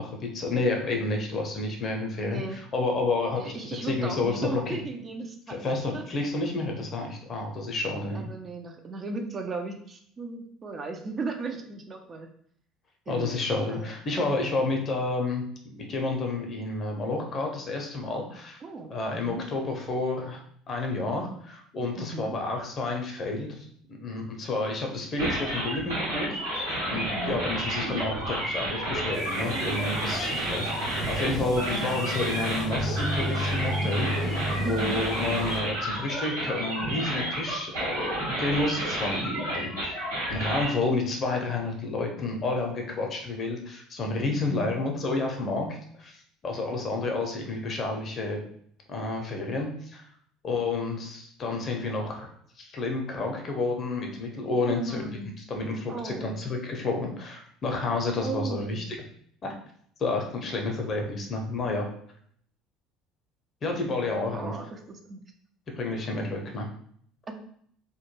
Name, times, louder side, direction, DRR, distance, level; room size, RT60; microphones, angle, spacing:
voice 1, 0.0-4.8 5.5-8.3 13.1-18.6 18.9-20.4 20.7-23.6 23.9-40.0 40.3-46.2 46.4-48.4 48.9-50.0 50.4-52.3 52.6-55.1 55.5-58.8 59.4-59.5 60.0-61.9 63.6-64.6 65.8-66.7, left 3 dB, 40° left, 2 dB, 0.6 m, -30 dB
voice 2, 2.2-2.6 3.3-6.0 6.4-6.5 8.1-12.3 13.1-13.9 18.6-18.9 19.2-19.4 21.9-22.4 27.1-27.4 31.6-32.1 34.6-35.0 44.3-44.8 54.7-55.4 55.9-56.4 58.2-58.9 64.3-65.2 67.3-67.4, right 3 dB, 35° right, 4 dB, 0.4 m, -36 dB
sound 1, 25.2-40.7, right 1 dB, 85° right, 1.0 m, -31 dB
sound 2, 29.1-35.6, equal, 60° right, 0.9 m, -33 dB
2.2 x 2.1 x 3.1 m, 0.63 s
figure-of-eight pair, 65°, 0 cm